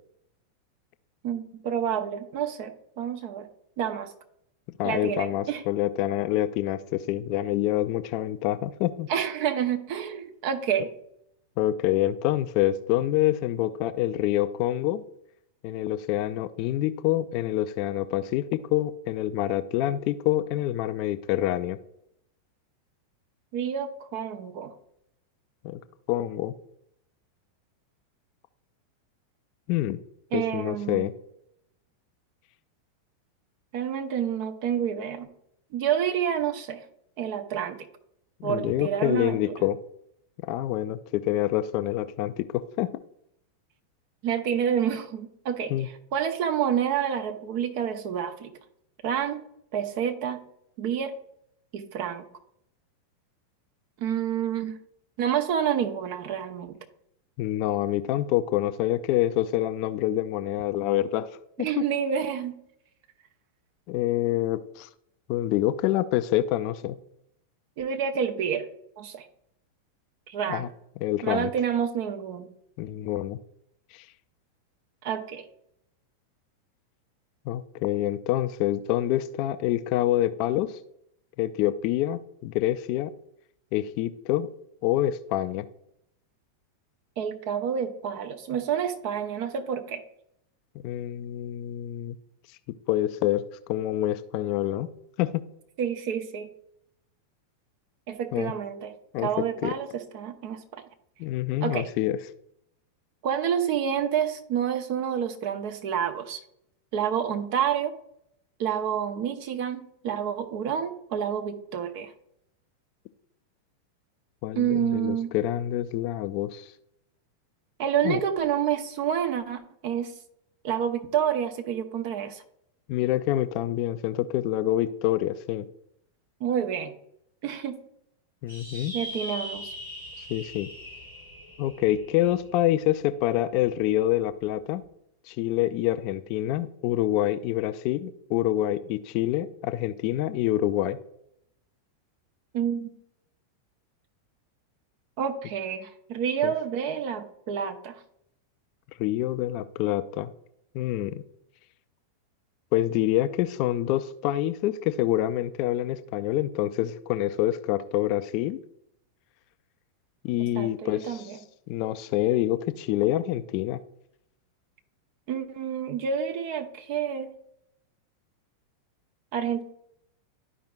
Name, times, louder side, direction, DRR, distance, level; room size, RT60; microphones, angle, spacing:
voice 1, 1.2-3.5 3.8-4.1 4.8-5.6 9.1-10.9 23.5-24.7 30.3-31.1 33.7-35.3 35.7-36.8 37.2-37.9 38.4-39.5 44.2-48.5 49.0-49.4 49.7-50.4 50.8-51.1 51.7-52.3 54.0-54.8 55.2-56.8 61.6-62.5 67.8-68.7 69.0-69.3 70.3-70.7 71.2-72.5 75.0-75.5 87.2-90.0 95.8-96.5 98.1-98.9 99.2-100.8 101.6-101.9 103.2-106.4 106.9-107.9 108.6-112.1 114.5-115.3 117.8-120.1 120.6-122.4 126.4-126.9 127.4-127.8 128.9-129.7 142.5-143.0 145.2-147.9 160.4-161.4 165.3-167.3 169.3-169.6, right 8 dB, 45° right, 7 dB, 0.9 m, -28 dB
voice 2, 4.8-9.1 11.6-15.0 15.6-21.8 25.6-25.8 26.1-26.5 29.7-30.0 30.3-31.1 38.4-39.8 40.5-42.9 45.7-45.9 57.4-61.3 61.6-61.8 63.9-64.9 65.3-67.0 70.5-70.7 71.0-71.5 72.8-73.4 73.9-74.0 77.5-80.8 81.4-83.1 83.7-84.5 84.8-85.7 90.8-92.2 92.9-93.4 93.7-94.9 95.2-95.5 98.3-98.5 99.1-99.3 99.6-99.7 101.2-102.2 114.4-116.7 118.0-118.2 122.9-125.7 128.4-128.9 130.3-130.7 131.6-134.8 135.3-141.0 146.4-146.5 149.0-150.3 150.7-151.2 152.7-158.6 160.2-161.3 161.7-163.8, left 14 dB, 45° left, 12 dB, 0.4 m, -26 dB
sound 1, 128.5-133.2, equal, 80° right, 2.9 m, -40 dB
12.0 x 5.0 x 2.5 m, 0.75 s
figure-of-eight pair, 90°, 0 cm